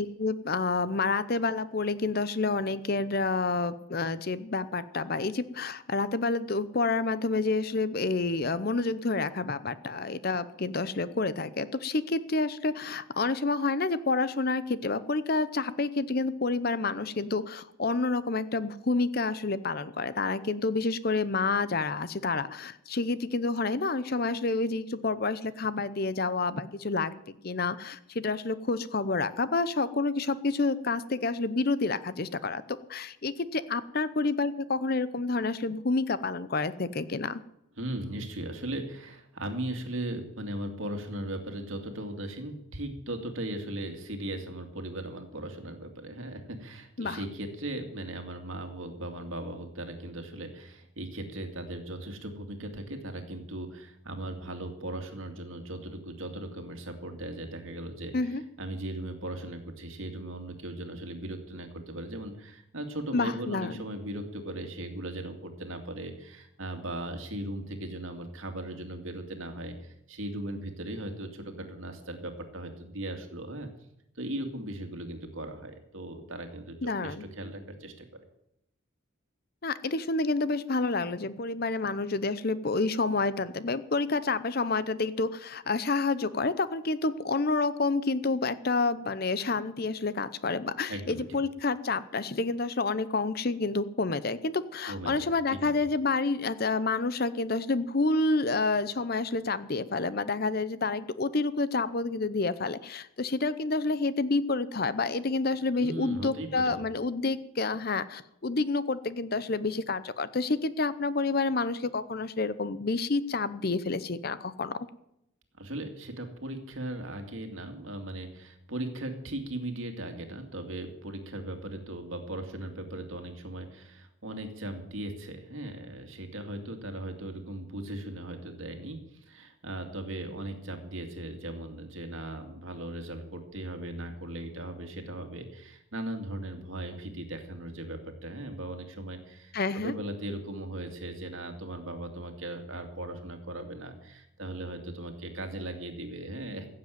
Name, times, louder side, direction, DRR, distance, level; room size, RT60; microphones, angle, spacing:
voice 1, 0.0-32.6 32.9-37.4 47.0-47.2 58.1-58.4 63.1-63.7 76.8-77.2 79.6-114.7 139.5-139.9, left 3 dB, 45° left, 15 dB, 0.7 m, -29 dB
voice 2, 37.8-73.7 74.2-78.0 90.9-91.4 94.8-95.7 105.8-106.8 115.6-139.5 139.8-146.7, right 1 dB, 70° right, 5 dB, 2.4 m, -38 dB
15.5 x 7.8 x 9.2 m, 0.80 s
head